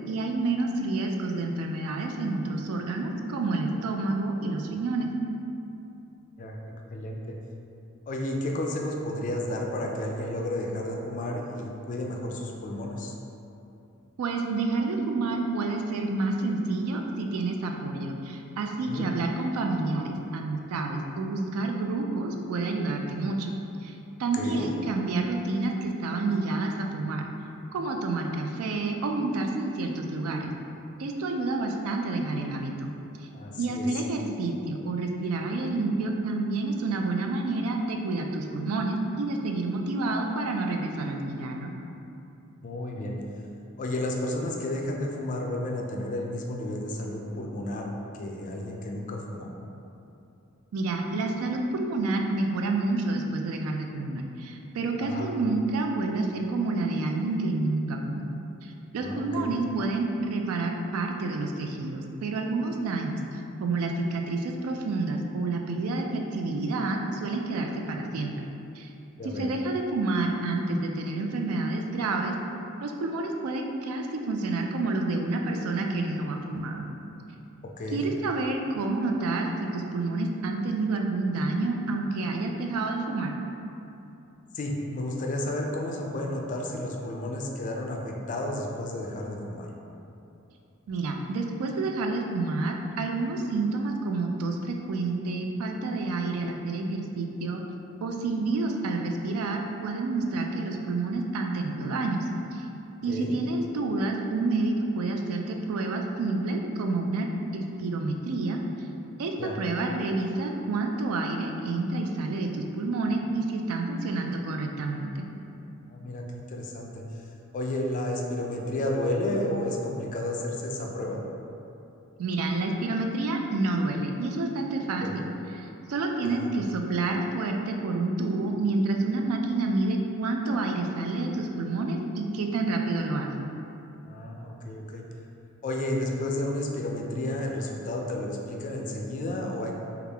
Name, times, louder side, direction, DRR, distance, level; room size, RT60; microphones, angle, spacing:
voice 1, 0.1-5.1 14.2-23.5 23.8-23.9 24.2-27.2 27.7-30.5 31.0-32.9 33.6-41.7 50.7-58.3 58.6-68.4 68.8-68.9 69.2-72.3 72.8-76.9 77.9-83.4 90.9-97.6 98.0-102.7 103.0-107.3 107.5-108.6 109.2-115.3 122.2-133.5, right 3 dB, 75° right, 2 dB, 0.4 m, -29 dB
voice 2, 8.1-13.2 18.9-19.1 24.3-24.7 33.3-33.9 42.6-43.2 43.8-47.9 48.2-49.5 55.0-55.3 59.0-59.5 69.2-69.5 77.6-78.1 84.5-89.7 103.1-103.4 109.4-109.6 115.9-117.0 117.5-121.2 125.0-125.1 126.2-126.5 134.1-135.0 135.6-139.7, left 1 dB, 35° left, 1 dB, 0.3 m, -32 dB
3.3 x 2.3 x 3.3 m, 2.8 s
head